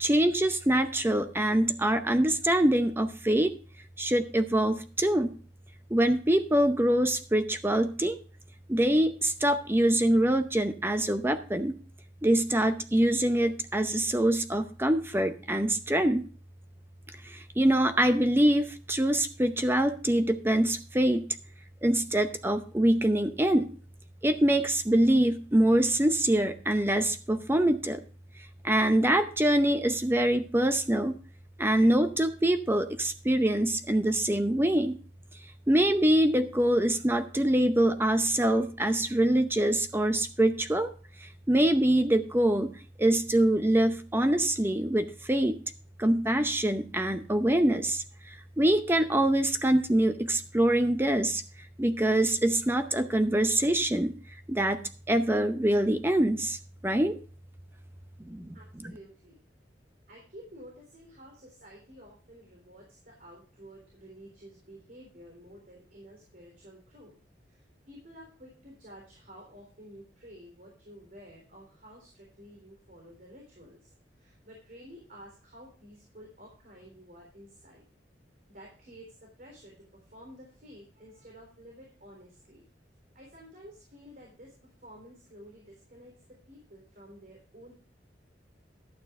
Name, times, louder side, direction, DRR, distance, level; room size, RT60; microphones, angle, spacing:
voice 1, 0.0-3.5 4.0-5.3 5.9-8.2 8.7-11.7 12.2-16.3 17.2-21.4 21.8-23.7 24.2-28.0 28.6-31.2 31.6-35.0 35.7-40.9 41.2-42.7 43.0-45.6 46.0-51.4 51.8-54.2 54.5-54.8 55.1-57.2 58.2-58.5 58.8-58.9, right 1 dB, 15° right, 8 dB, 0.7 m, -25 dB
voice 2, 58.5-59.4 60.1-67.1 67.4-77.9 78.5-82.6 83.1-87.7, equal, 50° right, -1 dB, 3.6 m, -51 dB
12.0 x 9.3 x 3.6 m, 0.38 s
head